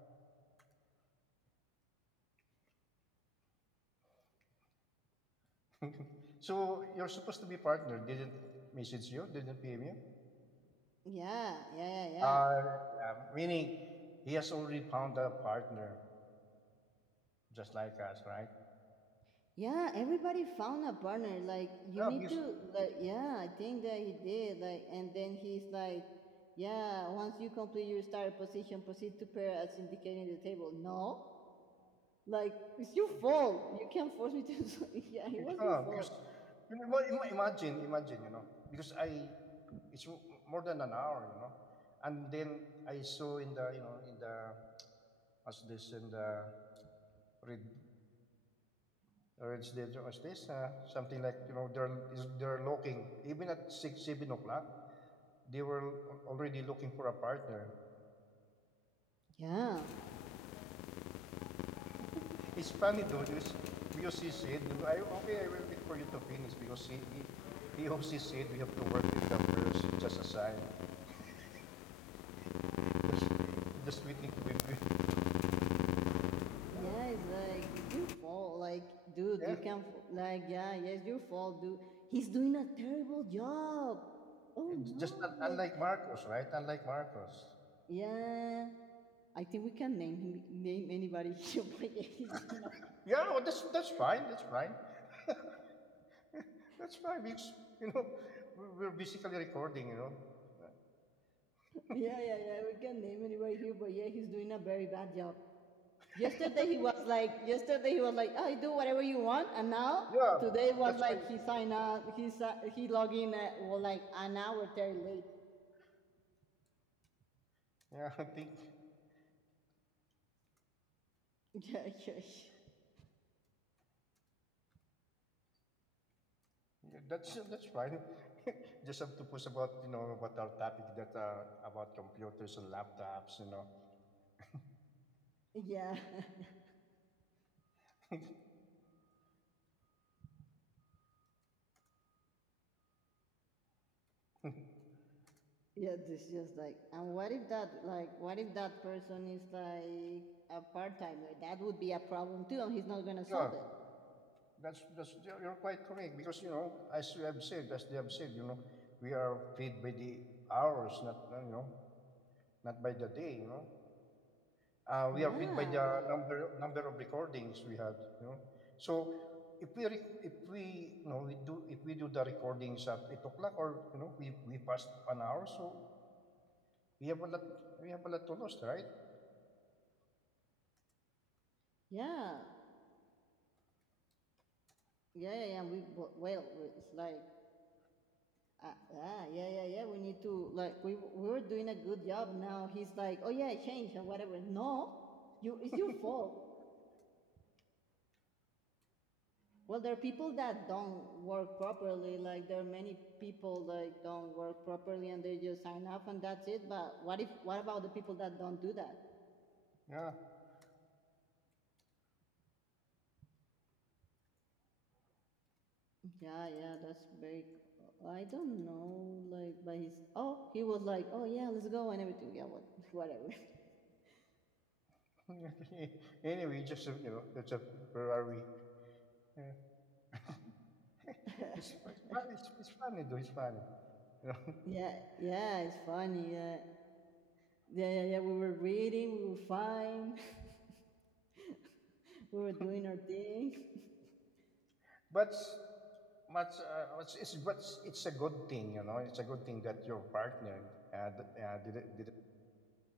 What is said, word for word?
So your supposed to be partner didn't message you, didn't P M you? Yeah, yeah, yeah, yeah. Uh, yeah, meaning he has already found a partner, just like us, right? Yeah, everybody found a partner. Like you Yeah, need because to, like, yeah, I think that he did. Like, and then he's like, yeah, once you complete your starter position, proceed to pair as indicated in the table. No, like it's your fault. You can't force me to. Yeah, it was your yeah, fault. because you know, well, ima- imagine, imagine, you know, because I it's m- more than an hour, you know, and then I saw in the, you know, in the what's this in the read or it's the what's this uh, something like, you know, they're is- they're looking even at six seven o'clock they were al- already looking for a partner. Yeah, It's funny though because because he said, you know, I, okay, I will wait for you to finish because he he, he also said we have to work with the first just a sign. Just, just waiting to be yeah. It's like it's your fault. Like, dude, yeah. you can't. Like, yeah, yeah, it's your fault, dude. He's doing a terrible job. Oh It's just no, un- like, unlike Marcos, right? Unlike Marcos. yeah. I think we can name him, name anybody here, but yeah, he's doing a Yeah, well, that's that's fine. That's fine. That's fine because you know we're we're basically recording. You know. yeah, yeah, yeah. We can name anybody here, but yeah, he's doing a very bad job. Yesterday he was like, yesterday he was like, I do whatever you want, and now Yeah, today was that's like fine. he signed up, he si- he logged in at, well, like an hour very late. Yeah, I think Yeah, yeah, yeah, that's that's fine. Just have to push about, you know, about our topic that uh, about computers and laptops. You know. yeah, yeah. This just like, and what if that, like, what if that person is like a part timer? That would be a problem too, and he's not gonna Yeah, solve it. that's that's you're you're quite correct because, you know, as you have said, as they have said, you know, we are paid by the hours, not uh, you know, not by the day. You know. Uh, we are paid by Yeah, the like, number number of recordings we had, you know. So if we rec- if we, you know, we do if we do the recordings at eight o'clock, or, you know, we we passed an hour, so we have a lot we have a lot to lose, right? yeah. Yeah, yeah, yeah. We but- well, it's like uh, yeah, yeah, yeah, yeah. We need to like we we were doing a good job. Now he's like, oh yeah, change or whatever. No, you it's your fault. Well, there are people that don't work properly. Like there are many people like don't work properly and they just sign off and that's it. But what if what about the people that don't do that? Yeah, Yeah, yeah, that's very. I don't know, like, but he's. Oh, he was like, oh yeah, let's go and everything. Yeah, what, whatever. anyway, just uh, you know, that's a where are we? Yeah. It's it's fun- it's, it's funny though. It's funny, you know. Yeah, yeah, it's funny. Yeah, yeah, yeah, yeah. We were reading, we were fine, we were doing our thing. But much uh, it's, it's but it's a good thing, you know. It's a good thing that your partner uh, d- uh, did it, did it.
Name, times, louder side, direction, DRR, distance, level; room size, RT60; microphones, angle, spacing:
voice 1, 6.4-8.4 8.7-10.0 12.2-13.9 14.2-16.0 17.5-18.5 22.0-22.4 35.4-36.1 36.7-39.4 39.9-41.5 42.0-44.6 45.5-46.5 47.4-47.8 49.4-54.8 55.5-57.7 62.1-67.3 67.8-70.8 71.1-71.6 72.4-72.5 72.8-74.8 76.1-76.2 76.7-77.2 79.4-79.6 84.7-87.5 92.3-95.6 96.1-97.5 97.8-100.2 100.5-100.7 101.9-102.0 106.1-106.4 110.1-110.4 111.1-111.2 117.9-118.7 126.8-133.7 134.4-134.6 138.1-138.3 144.4-144.6 153.3-153.5 154.6-158.6 159.0-160.2 160.5-161.7 162.6-163.7 164.9-168.4 168.8-169.3 169.6-175.9 177.0-178.9 195.7-195.8 209.9-210.2 225.3-228.5 229.4-229.6 230.1-230.5 231.0-233.7 234.2-234.6 242.6-242.7 244.9-245.6 246.3-252.1, equal, 5° right, 9 dB, 1.3 m, -42 dB
voice 2, 11.0-12.4 19.6-26.0 26.6-31.2 32.3-36.1 39.7-39.8 59.4-59.9 74.4-74.6 75.6-75.9 76.7-84.0 84.6-85.6 87.9-88.7 89.3-92.7 96.7-96.8 101.7-105.4 106.2-110.1 110.4-115.2 121.5-122.5 135.5-136.5 145.8-150.2 150.5-153.6 165.1-166.1 181.9-182.5 185.1-187.2 188.6-194.9 195.4-196.4 199.7-209.0 216.0-217.4 217.8-223.4 224.1-224.2 231.3-232.2 234.7-236.6 237.7-240.8 241.3-241.7 242.0-243.9, right 6 dB, 25° right, 11 dB, 0.7 m, -41 dB
sound 1, 59.8-78.1, left 17 dB, 40° left, 0.4 m, -41 dB
20.0 x 14.5 x 9.6 m, 2.3 s
figure-of-eight pair, 90°, 0 cm